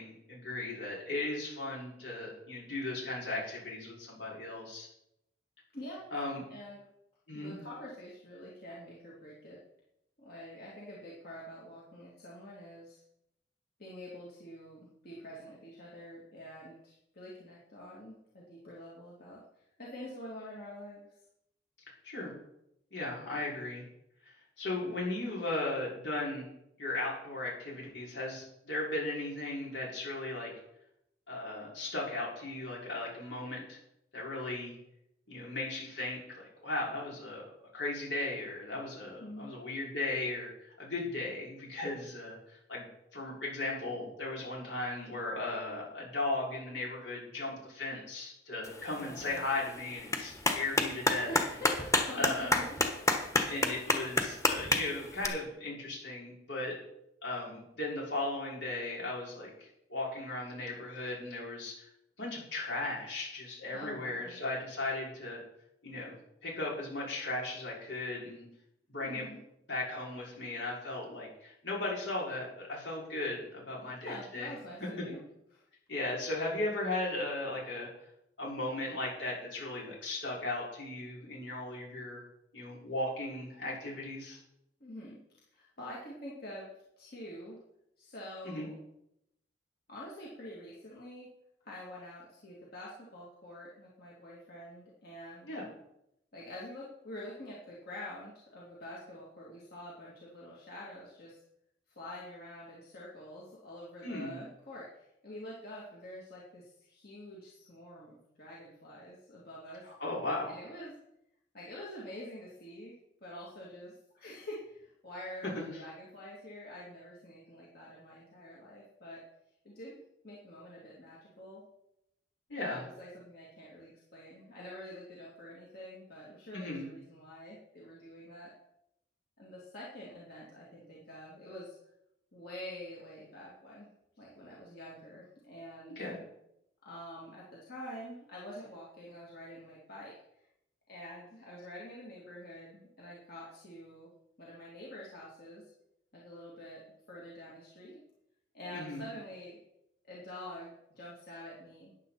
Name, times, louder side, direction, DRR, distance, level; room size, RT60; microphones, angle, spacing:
voice 1, 0.0-4.9 6.1-6.4 7.3-7.5 22.0-22.3 22.9-23.8 24.3-26.5 26.8-30.5 31.3-33.8 34.1-34.7 35.3-37.4 37.7-42.8 43.1-51.3 52.2-52.5 53.5-56.7 57.2-61.9 62.2-65.4 65.8-66.1 66.4-68.4 68.9-69.2 69.7-74.5 74.8-74.9 75.9-77.9 78.4-82.2 82.5-84.4 88.4-88.7 95.5-95.6 104.0-104.4 110.0-110.6 122.5-122.9 126.5-126.9 135.9-136.2 148.7-149.0, left 2 dB, 85° left, -4 dB, 5.8 m, -37 dB
voice 2, 5.7-6.1 6.5-6.8 7.3-9.6 10.2-13.0 13.8-21.1 39.2-39.5 48.9-49.4 51.3-52.7 63.7-64.4 69.0-69.4 74.0-75.2 75.5-75.6 84.8-85.2 85.5-86.7 87.0-87.6 88.0-88.7 89.9-91.3 91.6-95.5 96.3-101.4 102.0-109.9 110.5-111.0 111.5-112.9 113.2-119.2 119.6-121.7 122.6-128.5 129.4-131.8 132.3-133.9 134.2-136.0 136.8-140.2 140.9-144.1 144.4-145.6 146.1-146.8 147.1-148.0 148.5-149.6 150.0-151.9, left 1 dB, 55° left, -6 dB, 2.8 m, -47 dB
Clapping, 48.6-55.3, left 2 dB, 20° left, 1.3 m, -31 dB
14.0 x 10.0 x 4.3 m, 0.80 s
head